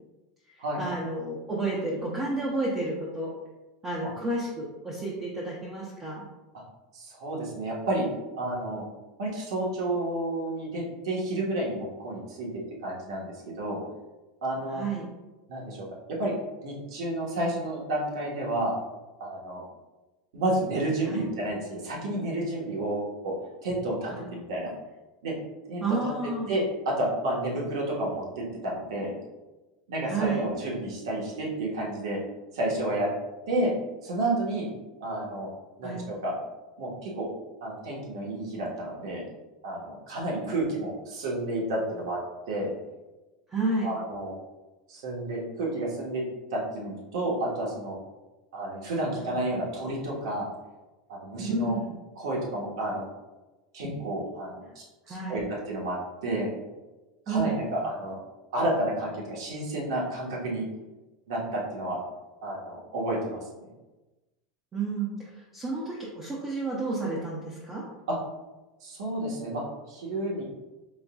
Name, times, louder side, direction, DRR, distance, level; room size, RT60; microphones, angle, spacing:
voice 1, 0.8-3.3 3.8-6.2 14.7-15.1 21.0-21.2 24.1-24.2 25.8-26.5 30.1-30.4 35.8-36.0 40.4-40.6 43.5-43.9 49.1-49.3 51.4-51.9 55.1-55.4 57.3-57.6 64.7-67.8, right 2 dB, 15° right, -5 dB, 0.6 m, -31 dB
voice 2, 6.9-8.1 8.3-8.8 9.2-13.8 14.4-14.8 15.5-16.3 16.6-18.8 19.2-19.6 20.3-23.3 23.6-24.7 25.2-25.3 25.7-29.1 29.9-32.2 32.5-33.1 33.5-33.7 34.0-34.7 35.0-35.5 35.8-36.3 36.8-37.3 37.6-39.2 39.6-42.2 42.5-42.7 43.8-44.3 44.9-46.2 46.5-48.0 48.5-50.5 51.1-51.8 52.2-53.1 53.7-56.0 56.2-56.5 57.3-58.2 58.5-60.7 61.3-62.0 62.4-63.7 68.1-68.2 68.8-69.6 69.9-70.4, right 1 dB, 85° right, -3 dB, 1.3 m, -31 dB
3.9 x 3.7 x 2.3 m, 1.1 s
supercardioid pair, 165°, 3 cm